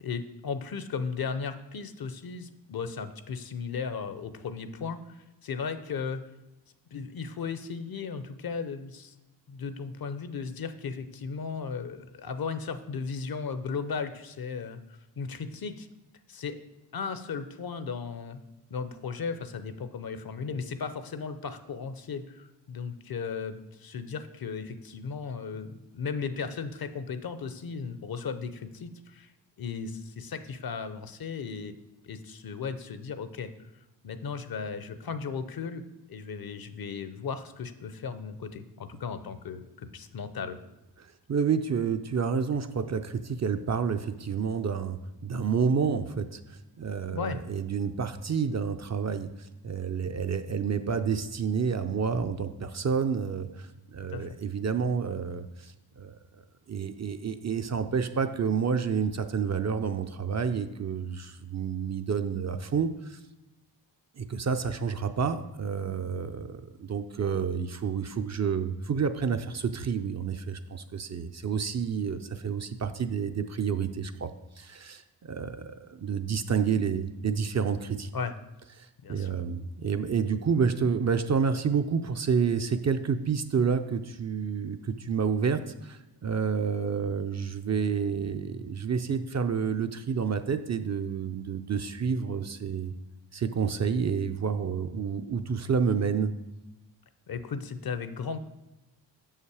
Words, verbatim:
Et en plus, comme dernière piste aussi, s bon, c'est un petit peu similaire, heu, au premier point. C'est vrai que s il faut essayer en tout cas de s de ton point de vue, de se dire qu'effectivement, heu, avoir une sorte de vision, heu, globale, tu sais, heu, une critique, c'est un seul point dans dans le projet, enfin ça dépend comment il est formulé, mais c'est pas forcément le parcours entier. Donc heu, se dire qu'effectivement, heu, même les personnes très compétentes aussi, n reçoivent des critiques et c'est ça qui fait avancer et et de se ouais, de se dire: «OK, maintenant je vais je vais prendre du recul et je vais je vais voir ce que je peux faire de mon côté», en tout cas en tant que que piste mentale. Oui, oui, tu tu as raison. Je crois que la critique, elle parle effectivement d'un d'un moment, en fait, heu Ouais. et d'une partie d'un travail. Elle est elle est elle m'est pas destinée à moi en tant que personne, heu Tout à heu, fait. évidemment, heu heu et et et et ça empêche pas que moi, j'ai une certaine valeur dans mon travail et que je m'y donne à fond et que ça, ça changera pas, heu, donc heu, il faut il faut que je il faut que j'apprenne à faire ce tri, oui, en effet. Je pense que c'est c'est aussi, heu, ça fait aussi partie des des priorités, je crois, heu, de distinguer les les différentes critiques Ouais, bien et sûr. hem et m et du coup, bah, je te bah, je te remercie beaucoup pour ces ces quelques pistes-là que tu que tu m'as ouvertes. Heu, je vais je vais essayer de faire le le tri dans ma tête et de de de suivre ces ces conseils et voir, heu, où où tout cela me mène. Bah, écoute, c'était avec grand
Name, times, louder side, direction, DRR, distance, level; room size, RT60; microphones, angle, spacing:
voice 1, 0.0-6.2 6.9-9.1 9.5-15.9 16.3-16.6 16.9-18.4 18.7-29.3 29.6-31.8 32.0-33.5 34.0-40.6 47.1-47.4 54.1-54.3 78.1-78.3 79.0-79.3 97.3-98.4, left 5 dB, 55° left, 10 dB, 0.7 m, -36 dB
voice 2, 41.0-46.4 46.8-56.1 56.7-63.2 64.2-74.3 74.6-78.1 78.8-92.9 93.3-96.3, right 6 dB, 40° right, 8 dB, 0.5 m, -29 dB
6.4 x 5.6 x 4.8 m, 1.0 s
cardioid pair, 70°, 43 cm